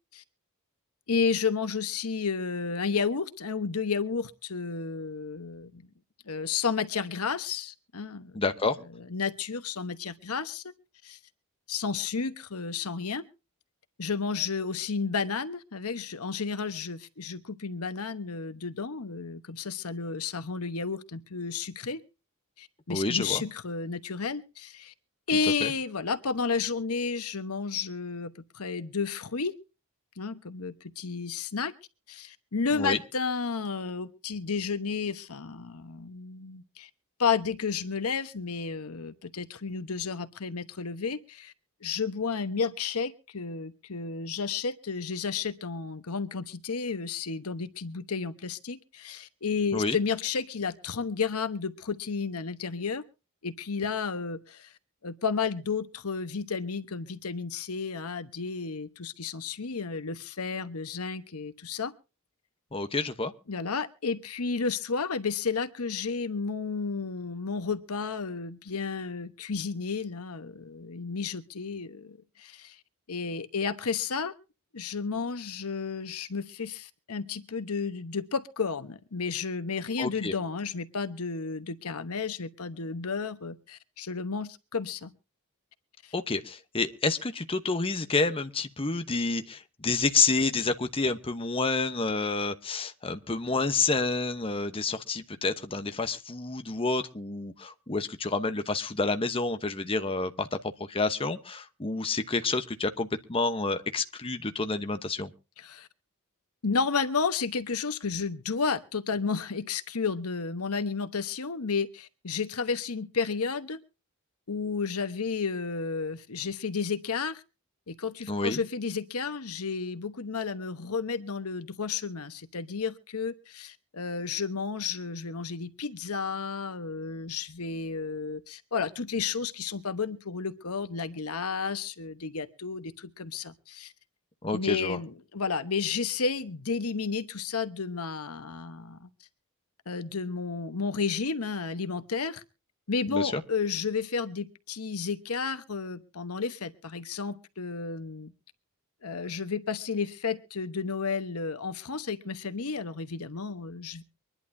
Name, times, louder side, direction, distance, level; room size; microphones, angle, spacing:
voice 1, 1.1-5.9 6.3-8.4 9.1-10.7 11.0-11.2 11.7-13.2 14.0-22.0 22.6-24.9 25.3-29.5 30.2-31.7 32.1-36.9 37.2-41.5 41.8-53.0 53.4-54.7 55.0-61.9 63.5-72.8 73.1-74.3 74.7-85.1 86.0-86.1 105.6-105.9 106.6-113.8 114.5-117.4 117.9-133.9 134.5-139.1 139.9-142.4 142.9-148.3 149.0-154.0, left 5 dB, 85° left, 1.1 m, -32 dB
voice 2, 8.3-8.8 22.9-23.4 25.6-25.7 32.7-33.0 49.7-50.0 62.7-63.3 80.0-80.3 86.1-100.6 100.9-105.3 118.3-118.6 134.4-135.0 143.1-143.4, left 3 dB, 25° left, 0.9 m, -29 dB
24.5 x 11.0 x 2.7 m
head